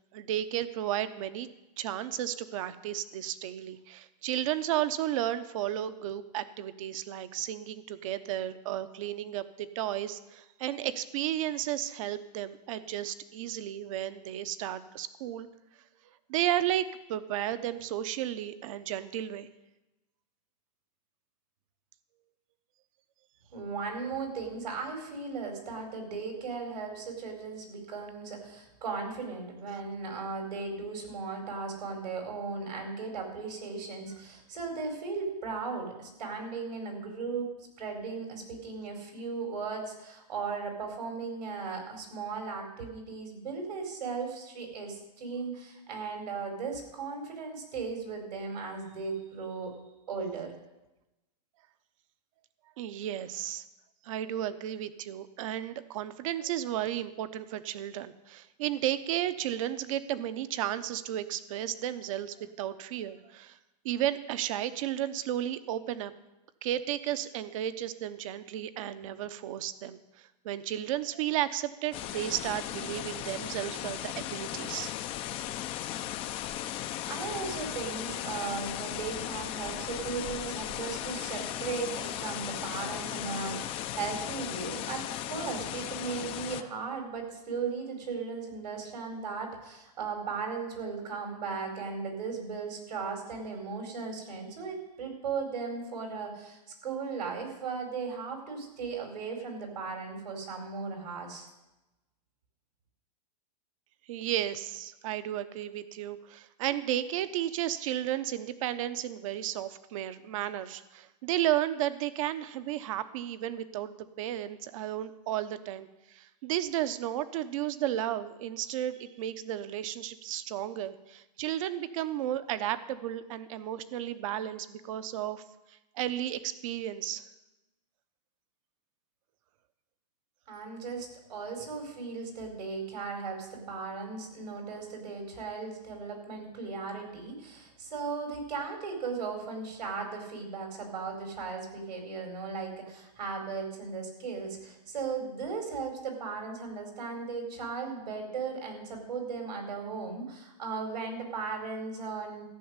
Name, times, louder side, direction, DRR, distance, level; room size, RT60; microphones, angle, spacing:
voice 1, 0.1-1.5 1.8-15.5 16.3-19.5 29.7-29.8 52.8-53.6 54.0-63.6 63.8-66.1 66.6-70.0 70.4-74.9 104.1-125.4 125.9-127.3, right 12 dB, 50° right, 13 dB, 0.9 m, -33 dB
voice 2, 23.5-37.5 37.8-49.7 50.1-50.5 77.0-101.5 130.5-152.4, right 5 dB, 90° right, 3 dB, 4.7 m, -37 dB
sound 1, 71.9-86.6, left 12 dB, 25° left, 0.6 m, -36 dB
14.0 x 6.4 x 9.6 m, 1.0 s
hypercardioid pair, 150°, 21 cm